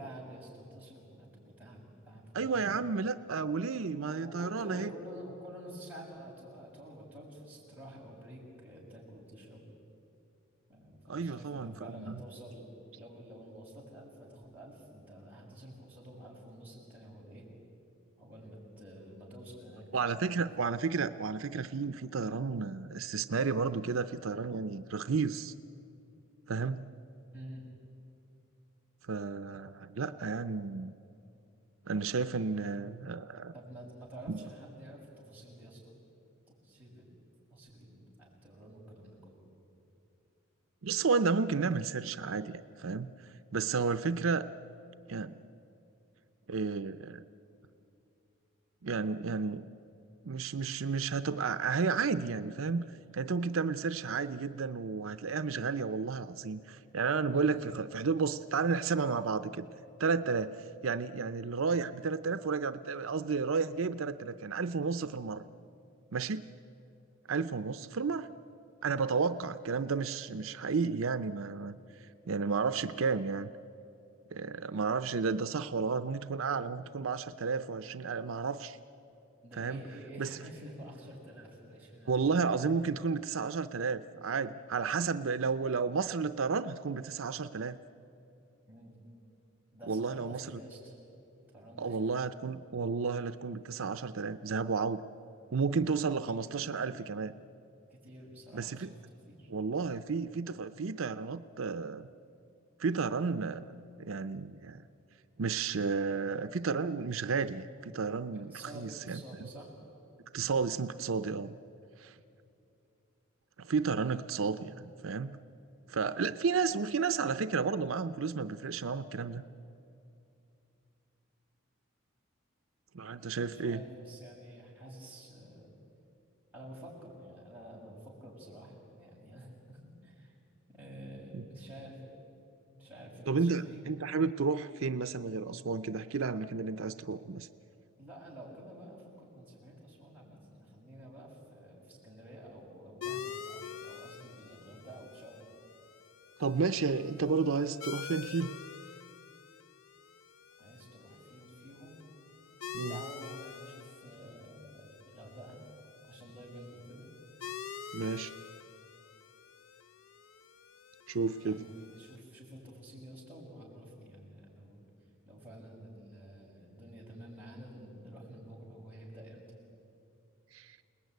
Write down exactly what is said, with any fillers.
قاعد يا اسطى تصل اللابتوب بتاعك. ايوه يا عم، لا وليه؟ ما هي طيران اهي. كل نص ساعة تقعد تقعد في استراحة أو بريك تاكل وتشرب. ايوه شايف طبعا إنه فعلا فعلا. هتوصل. لو لو المواصلات ألف هتاخد ألف، أنت هتصرف قصادهم ألف ونص التاني هو إيه؟ عقبال ما ت- ما توصل هناك. وعلى فكره وعلى فكره وعلى فكره في في طيران استثماري برضو كده، في طيران يعني رخيص، فاهم؟ مم. فلا يعني انا شايف ان طب ما ما تعرفش حد يعرف التفاصيل دي أصلا؟ تفاصيل التفاصيل بتاع الطيران والكلام ده كله. بص، هو انت ممكن نعمل سيرش عادي يعني، فاهم؟ بس هو الفكره يعني إيه، يعني يعني مش مش مش هتبقى هي عادي يعني، فاهم؟ يعني انت ممكن تعمل سيرش عادي جدا وهتلاقيها مش غاليه والله العظيم. يعني انا بقول لك في في حدود، بص تعالى نحسبها مع بعض كده. تلات آلاف يعني، يعني اللي رايح ب تلات آلاف وراجع بت- قصدي رايح جاي ب تلات آلاف، يعني ألف ونص في المره. ماشي، ألف ونص في المره. انا بتوقع الكلام ده مش مش حقيقي يعني، ما يعني ما اعرفش بكام يعني. ما اعرفش ده ده صح ولا غلط، ممكن تكون اعلى، ممكن تكون ب عشرة آلاف و20، ما اعرفش، ده فاهم؟ إيه إيه بس في عشرة آلاف وعشرين ألف والله إيه؟ العظيم ممكن تكون ب تسعة عشر آلاف عادي، على حسب، لو لو مصر للطيران هتكون ب تسعة عشر آلاف. مم. ده والله لو سفر مصر، داخلي يا اسطى. طيران داخلي. والله هتكون، والله لا تكون ب تسعة عشر آلاف ذهاب وعودة، وممكن توصل ل خمستاشر ألف كمان. كتير بصراحة، بس في، أقسم كتير. والله في في تف- في طيرانات، في طيران يعني مش، في طيران مش غالي يعني، في طيران اقتصادي رخيص يعني. اقتصادي صح؟ اقتصادي، اسمه اقتصادي اه. في طيران اقتصادي يعني، فاهم؟ فلا، في ناس، وفي ناس على فكرة برضه معاهم فلوس ما بيفرقش معاهم الكلام ده. انت شايف مش ايه؟ عارف بس يعني حاسس. أنا بفكر يعني أنا أنا بفكر بصراحة يعني. آه، مش عارف. مش عارف طب انت، بالنسبة لي. انت حابب تروح فين مثلا غير اسوان كده؟ احكي لي على المكان اللي انت عايز تروحه مثلا. لا لو كده بقى فكك من سفرية أسوان عامة، خلينا بقى في في اسكندرية أو أو دهب أو أو قصدي الغردقة أو شرم. طب ماشي، يعني انت برضه عايز تروح فين فيهم؟ عايز تروح فين فيهم؟ مم. تعال نشوف آه، الغردقة عشان دايفنج وكده. ماشي، شوف كده. يعني شوف شوف التفاصيل يا اسطى وعرفني يعني لو لو فعلا ال- الدنيا تمام معانا نروح من بكرة وهيبدأ امتى.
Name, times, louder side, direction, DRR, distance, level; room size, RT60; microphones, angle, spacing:
voice 1, 0.0-2.7 4.2-9.6 10.7-12.7 13.0-17.4 18.2-20.4 27.3-27.6 33.5-35.9 36.6-37.1 37.5-39.4 57.3-57.6 79.4-82.2 88.7-89.0 89.7-90.9 91.5-92.2 96.2-96.5 97.9-99.0 99.2-99.5 108.5-109.7 123.4-125.7 126.5-130.3 130.7-132.0 132.8-133.8 138.0-145.4 150.6-152.0 152.9-155.6 156.0-157.1 161.4-164.8 165.3-169.4, right 1 dB, 10° right, -5 dB, 6.9 m, -49 dB
voice 2, 2.3-4.9 11.1-12.2 19.9-25.5 26.5-26.9 29.1-30.9 31.8-33.5 34.3-34.4 40.8-43.2 43.5-44.5 45.1-45.3 46.5-47.2 48.8-49.7 50.2-52.9 53.1-59.7 60.0-65.4 66.1-66.5 67.3-68.3 68.8-71.8 72.3-73.5 74.3-78.8 79.6-79.8 80.2-80.3 82.1-87.8 89.9-90.6 91.8-95.0 95.5-97.3 98.5-98.9 99.5-102.1 102.8-103.6 104.0-104.8 105.4-109.2 110.3-111.5 112.0-112.1 113.6-114.7 115.0-115.4 115.9-119.4 122.9-123.8 131.3-131.4 133.3-137.5 146.4-148.6 152.7-153.0 157.9-158.3 161.1-161.6 170.5-170.8, right 5 dB, 80° right, 11 dB, 0.6 m, -32 dB
sound 1, 143.0-162.2, left 7 dB, 85° left, 0.6 m, -47 dB
29.0 x 20.0 x 9.4 m, 2.7 s
head